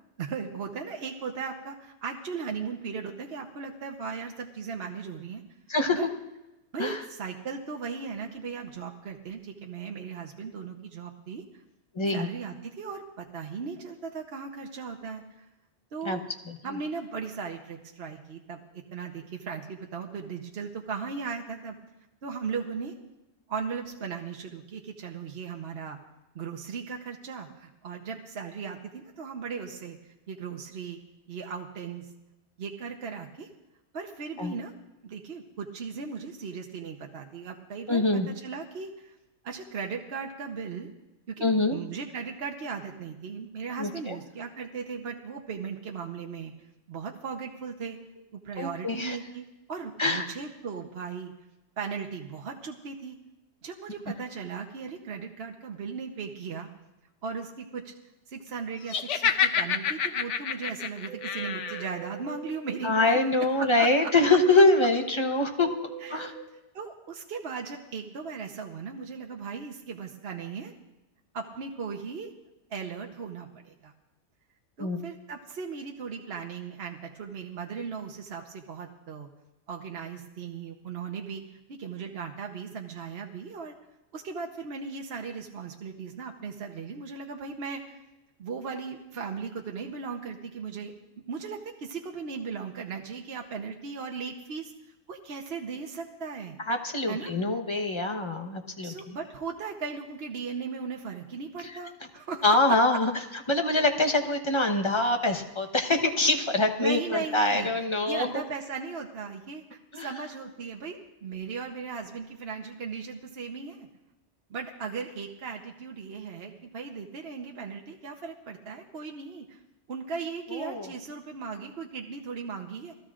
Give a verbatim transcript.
होता है ना, एक होता है आपका एक्चुअल हनीमून पीरियड होता है कि आपको लगता है वाह यार सब चीज़ें मैनेज हो रही हैं। बट वही साइकिल तो वही है ना कि भई आप जॉब करते हैं, ठीक है, मैं मेरे हस्बैंड दोनों की जॉब थी, जी, सैलरी आती थी और पता ही नहीं चलता था कहाँ खर्चा होता है। तो एब्सोल्युटली। हमने ना बड़ी सारी ट्रिक्स ट्राई की, तब इतना देखिए फ्रैंकली बताऊँ तो डिजिटल तो कहाँ ही आया था तब। तो हम लोगों ने एनवेलप्स बनाने शुरू किए कि चलो ये हमारा ग्रोसरी का खर्चा, और जब सैलरी आती थी ना तो हम बड़े उससे ये ग्रोसरी, ये आउटिंग्स, ये कर कर आके, पर फिर भी ना देखिए कुछ चीज़ें मुझे सीरियसली नहीं पता थी। अब कई हुँ, बार पता हुँ। चला कि अच्छा क्रेडिट कार्ड का बिल, क्योंकि हुँ, हुँ। मुझे क्रेडिट कार्ड की आदत नहीं थी, मेरे हस्बैंड ओके, यूज़ किया करते थे बट वो पेमेंट के मामले में बहुत फॉरगेटफुल थे, वो ओके। प्रायोरिटी नहीं थी और मुझे तो भाई पेनल्टी बहुत चुभती थी। जब मुझे पता चला कि अरे क्रेडिट कार्ड का बिल नहीं पे किया और उसकी कुछ छह सौ या छह सौ पचास पेनल्टी थी, वो तो मुझे ऐसा लग रहा था किसी ने मुझसे जायदाद माँग ली हो मेरी। I know right very true. तो उसके बाद जब एक दो बार ऐसा हुआ ना, मुझे लगा भाई इसके बस का नहीं है, अपने को ही अलर्ट होना पड़ेगा। तो हुँ, फिर तब से मेरी थोड़ी प्लानिंग, एंड टचवुड मेरी मदर इन लॉ उस हिसाब से बहुत ऑर्गेनाइज़ थी। उन्होंने भी ठीक है मुझे डाँटा भी, समझाया भी, और उसके बाद फिर मैंने ये सारी रिस्पॉन्सिबिलिटीज़ ना अपने सर ले ली। मुझे लगा भाई मैं वो वाली फैमिली को तो नहीं बिलॉन्ग करती कि मुझे मुझे लगता है किसी को भी नहीं बिलॉन्ग करना चाहिए कि आप पेनल्टी और लेट फीस कोई कैसे दे सकता है, है ना? एब्सोल्युटली नो वे या सो एब्सोल्युटली। बट होता है कई लोगों के डीएनए में उन्हें फ़र्क ही नहीं पड़ता। हाँ, हाँ, मतलब मुझे लगता है शायद वो इतना अंधा पैसा होता है कि फ़र्क नहीं नहीं, नहीं, पड़ता, आई नहीं, डोंट ये अंधा नो। पैसा नहीं होता, ये समझ होती है। भई मेरे और मेरे हस्बैंड की फाइनेंशियल कंडीशन तो सेम ही है। बट अगर एक का एटीट्यूड ये है कि भाई देते रहेंगे पेनल्टी, क्या फ़र्क पड़ता है? कोई नहीं। उनका ये है कि यार ओह! ₹छह सौ रुपए माँगे, कोई किडनी थोड़ी माँगी है।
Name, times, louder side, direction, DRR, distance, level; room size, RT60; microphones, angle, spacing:
voice 1, 0.2-5.4 5.9-6.0 6.7-11.6 12.1-15.5 15.9-16.2 16.6-21.8 22.2-22.9 23.5-26.0 26.3-31.0 31.3-32.1 32.6-33.5 33.9-34.7 35.0-39.1 39.4-40.9 41.3-46.5 46.9-48.0 48.3-51.3 51.8-53.2 53.6-56.7 57.2-57.9 58.3-63.1 63.4-64.1 66.0-66.3 66.7-70.7 71.3-72.3 72.7-73.9 74.8-79.3 79.7-83.7 84.1-88.0 88.4-90.9 91.3-94.7 95.1-96.6 97.1-97.3 98.8-102.4 106.8-107.7 108.0-113.9 114.5-119.6 119.9-122.9, right 5 dB, 60° right, 2 dB, 1.2 m, -37 dB
voice 2, 5.7-6.0 6.8-7.0 11.9-12.3 16.0-16.2 16.5-16.6 34.4-34.5 37.9-38.3 41.4-41.8 43.8-44.2 48.6-49.2 50.0-50.3 62.8-65.8 66.1-66.3 74.8-75.0 96.6-99.2 101.6-101.7 102.4-103.1 103.5-108.3 109.9-110.1 120.5-120.9, left 2 dB, 25° left, 4 dB, 1.1 m, -24 dB
Laughter, 58.9-61.9, left 7 dB, 90° left, 1.1 m, -28 dB
sound 1, 61.1-63.7 64.0-66.4, right 10 dB, 70° left, 5.5 m, -43 dB
27.0 x 15.0 x 2.5 m, 1.0 s
omnidirectional pair, 1.2 m